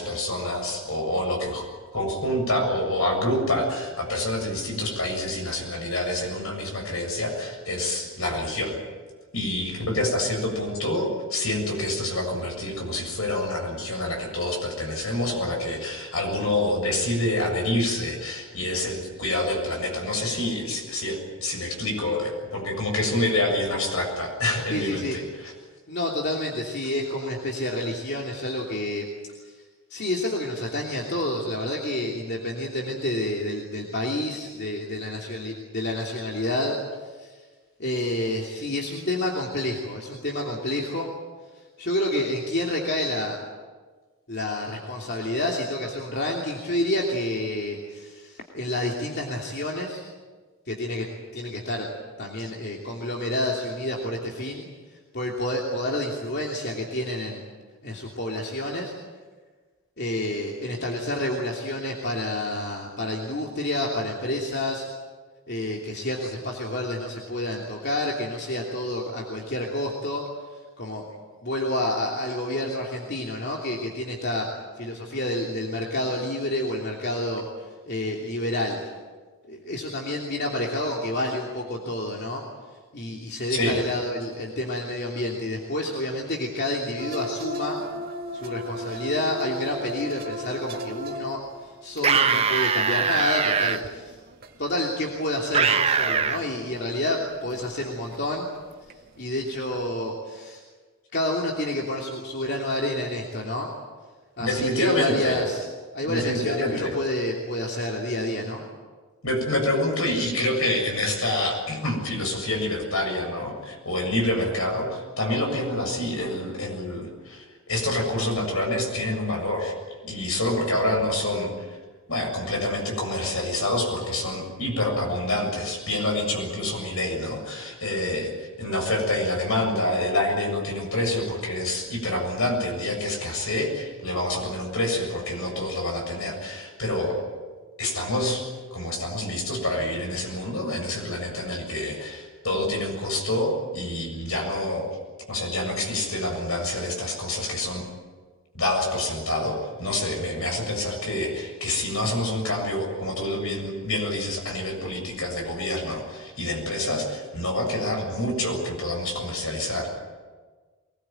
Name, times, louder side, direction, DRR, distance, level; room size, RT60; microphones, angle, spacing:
voice 1, 0.0-1.7 1.9-8.8 9.3-25.5 83.5-83.8 104.4-105.4 106.0-107.0 109.2-119.8 120.0-121.7 122.1-137.2 137.8-138.4 138.7-144.9 145.3-147.8 148.5-159.9, left 1 dB, 75° left, 2 dB, 7.3 m, -27 dB
voice 2, 24.7-25.2 25.9-29.0 29.4-29.6 29.9-36.8 37.0-37.4 37.8-41.1 41.8-43.4 44.3-50.0 50.7-51.1 51.3-51.9 52.2-54.7 55.1-57.4 57.8-58.9 60.0-64.9 65.5-70.2 70.8-71.0 71.4-74.5 74.8-78.8 79.5-82.4 82.9-87.8 88.3-94.2 94.6-98.5 99.2-100.6 101.1-103.7 104.4-105.6 105.9-108.6, left 1 dB, 50° left, -1 dB, 3.0 m, -29 dB
sound 1, 87.0-91.7 92.1-92.5 92.8-94.7 95.4-95.6 97.4-97.9 98.1-98.2 98.9-99.4 99.8-99.9, equal, 45° right, 2.1 m, -35 dB
sound 2, 92.0-93.8 95.5-96.4, right 6 dB, 25° right, 0.8 m, -22 dB
24.0 x 20.5 x 9.2 m, 1.4 s
head